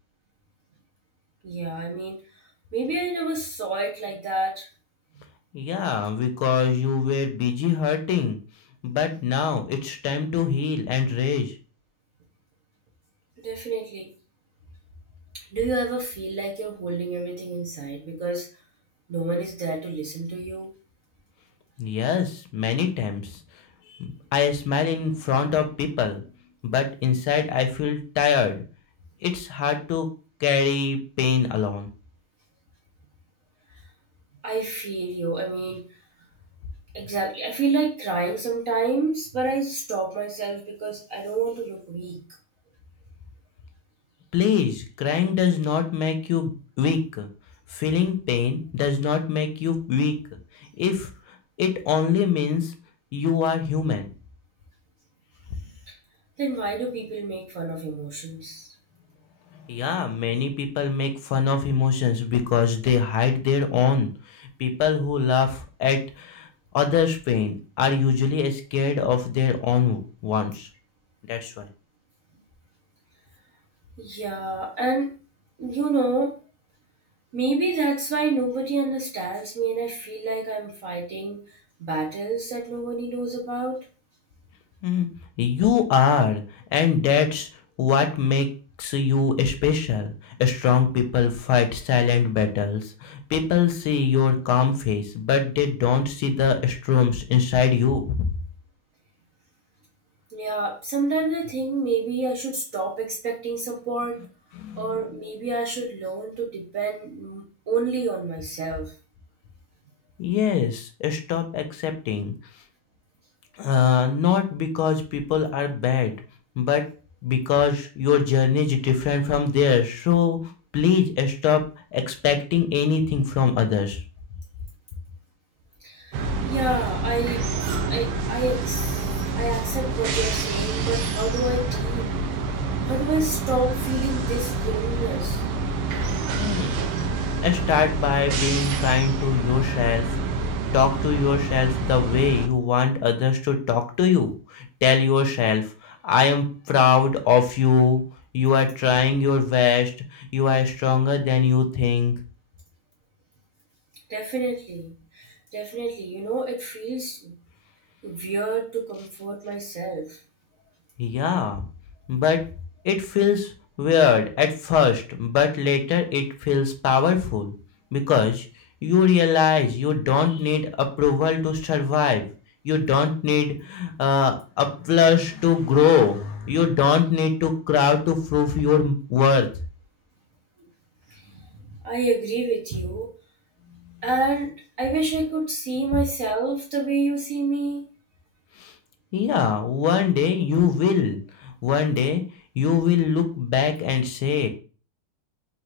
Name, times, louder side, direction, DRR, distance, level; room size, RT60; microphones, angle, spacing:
voice 1, 1.4-2.2 2.7-4.7 9.1-9.2 13.4-14.1 15.3-18.5 19.1-20.7 34.4-35.8 36.9-42.2 55.9-56.0 56.4-58.7 74.0-75.1 75.6-76.3 77.3-81.4 81.8-83.9 100.3-104.2 104.8-108.9 125.8-132.1 132.8-135.5 154.1-157.3 158.0-160.2 181.1-181.4 181.8-183.1 184.0-187.9, right 3 dB, 60° right, 0 dB, 0.9 m, -28 dB
voice 2, 5.5-8.4 8.8-11.5 21.8-23.3 24.3-26.2 26.6-28.6 29.2-30.1 30.4-31.9 44.3-47.3 47.7-50.2 50.8-51.1 51.6-52.7 53.1-54.1 59.7-64.1 64.4-66.5 66.7-70.7 71.3-71.7 84.8-85.1 85.4-86.4 86.7-87.5 87.8-88.5 88.8-90.1 90.4-98.0 104.6-104.8 110.2-112.3 113.6-116.1 116.6-116.8 117.2-120.4 120.7-121.6 121.9-124.0 136.0-136.8 137.4-140.1 140.7-148.0 148.3-152.1 161.0-161.6 162.1-162.4 162.8-163.5 163.8-167.5 167.9-168.4 168.8-172.3 172.6-179.5 188.6-188.7 189.1-192.2 192.6-194.5, left 7 dB, 90° left, 8 dB, 1.5 m, -22 dB
sound 1, 126.1-142.5, right 3 dB, 85° right, 1.5 m, -27 dB
4.0 x 3.6 x 3.0 m, 0.36 s
omnidirectional pair, 2.3 m